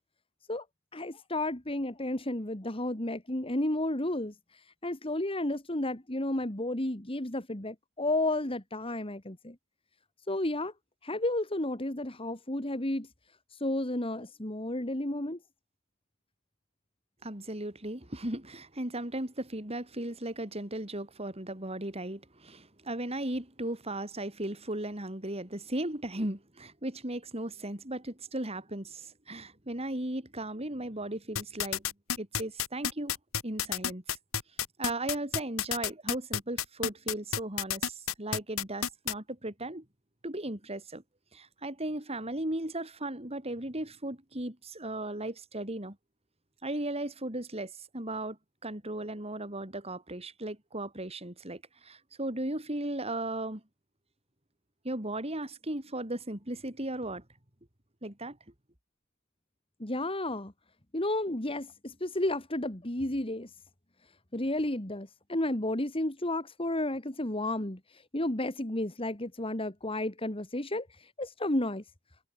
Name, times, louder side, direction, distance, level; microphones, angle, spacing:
voice 1, 0.9-9.6 10.3-10.7 11.0-13.1 13.5-15.4 59.8-60.5 60.9-63.5 64.3-71.8, left 1 dB, 25° left, 2.3 m, -32 dB
voice 2, 17.2-33.2 33.4-34.2 34.8-39.9 40.2-41.0 41.3-46.0 46.6-48.4 48.6-53.6 54.8-57.2 58.0-58.4, right 1 dB, 30° right, 3.8 m, -36 dB
sound 1, 31.4-39.1, left 8 dB, 75° left, 7.9 m, -30 dB
head